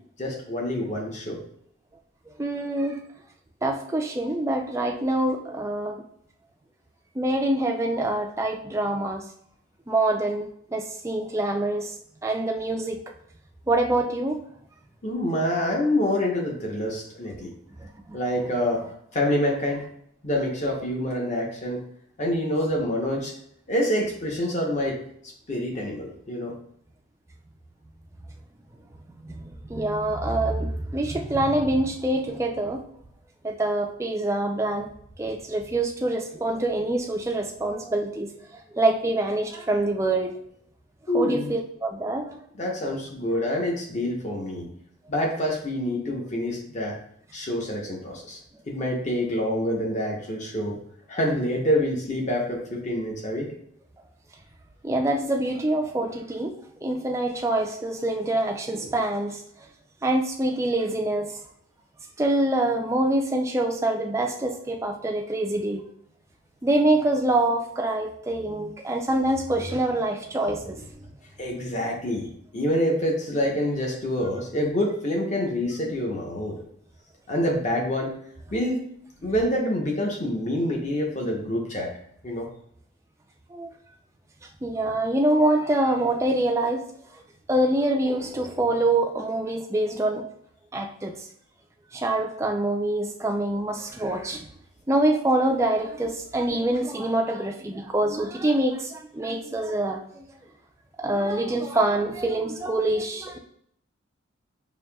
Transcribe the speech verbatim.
Just only one show. Hmm, tough question, but right now, uh, Made in Heaven uh, type dramas, modern, messy, glamorous, and the music. What about you? Mm, I'm more into the thrillers lately, like uh, Family Man kind, the mixture of humor and action, and you know the Manoj. His expressions are my spirit animal. You know. Yeah, um, we should plan a binge day together with a pizza, blankets, refuse to respond to any social responsibilities like we vanished from the world. How do you feel about that? That sounds good, and it's deal for me. But first, we need to finish the show selection process. It might take longer than the actual show, and later we'll sleep after fifteen minutes a week. Yeah, that's the beauty of O T T. Infinite choices, limited action spans, and sweetie laziness. Still, uh, movies and shows are the best escape after a crazy day. They make us laugh, cry, think, and sometimes question our life choices. Exactly. Even if it's like in just two hours, a good film can reset your mood. And the bad one will when that becomes meme material for the group chat. You know. Yeah, you know what? Uh, what I realized earlier, we used to follow movies based on actors. Shah Rukh Khan movie is coming, must watch. Now we follow directors and even cinematography because O T T makes makes us a, a little fun, film schoolish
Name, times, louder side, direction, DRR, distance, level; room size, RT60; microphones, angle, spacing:
voice 1, 0.2-1.4 15.0-17.5 18.1-18.8 19.1-19.9 20.2-21.8 22.2-23.3 23.7-25.0 25.5-26.5 41.1-41.5 42.5-44.7 45.1-47.0 47.3-48.4 48.7-50.8 51.1-53.5 71.4-72.3 72.5-76.6 77.3-78.1 78.5-78.8 79.2-81.9 82.2-82.5, left 1 dB, 35° left, -1 dB, 0.8 m, -26 dB
voice 2, 2.3-3.0 3.6-6.0 7.1-9.2 9.9-13.0 13.7-14.4 17.8-18.2 29.2-32.8 33.4-34.9 35.2-40.3 41.1-42.4 54.8-56.5 56.8-59.4 60.0-61.4 62.2-65.8 66.6-70.9 83.5-83.7 84.6-86.8 87.5-90.3 90.7-91.3 91.9-94.5 94.9-100.3 101.0-103.4, right 1 dB, 15° right, 2 dB, 0.3 m, -25 dB
5.4 x 2.7 x 2.3 m, 0.68 s
head